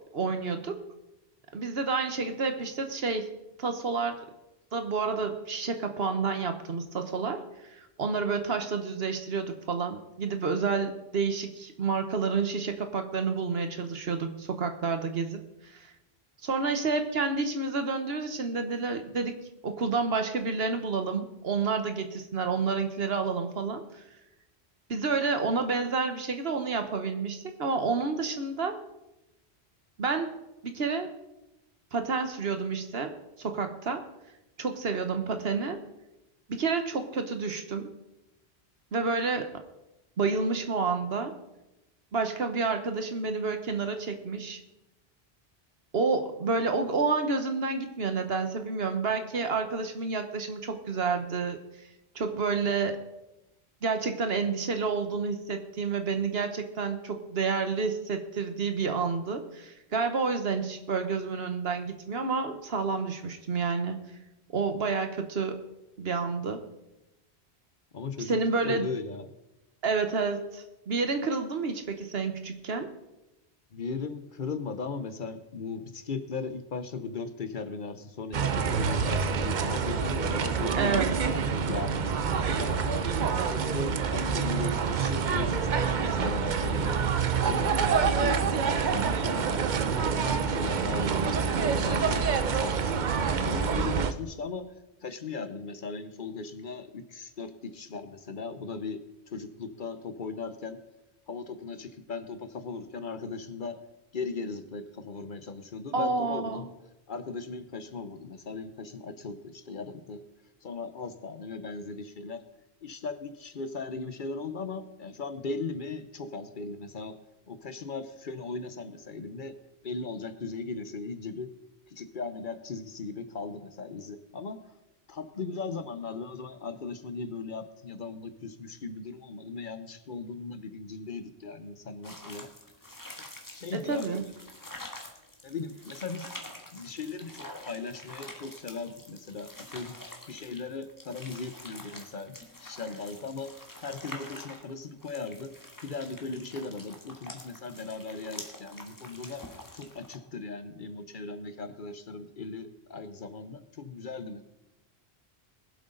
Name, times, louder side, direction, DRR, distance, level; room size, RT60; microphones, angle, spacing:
voice 1, 0.1-0.8 1.5-3.3 3.6-4.2 4.7-7.4 7.7-15.4 15.7-15.9 16.4-19.4 19.6-24.0 24.9-28.8 30.0-30.3 30.6-31.1 31.9-34.0 34.6-35.8 36.5-37.9 38.9-39.5 40.2-41.3 42.1-44.6 45.9-51.9 52.1-53.0 53.8-64.0 64.5-65.6 66.0-66.6 68.3-68.9 69.8-72.9 80.8-81.1 105.9-106.7 133.7-134.2, right 4 dB, 65° right, 7 dB, 1.3 m, -29 dB
voice 2, 67.9-69.3 73.7-83.1 83.5-87.0 87.3-93.1 93.4-94.7 95.0-100.8 101.3-103.8 104.1-106.7 107.1-110.2 110.6-112.4 112.8-117.2 117.5-119.5 119.8-121.5 121.9-124.6 125.1-132.5 133.1-133.2 133.5-134.3 135.4-136.3 136.7-139.9 140.3-143.5 143.8-145.5 145.8-149.4 149.7-154.4, left 4 dB, 55° left, 10 dB, 0.9 m, -38 dB
sound 1, 78.3-94.1, right 6 dB, 50° right, 0.7 m, -27 dB
sound 2, 132.0-150.1, left 1 dB, 20° left, 1.5 m, -46 dB
22.0 x 7.9 x 3.9 m, 0.94 s
omnidirectional pair, 1.1 m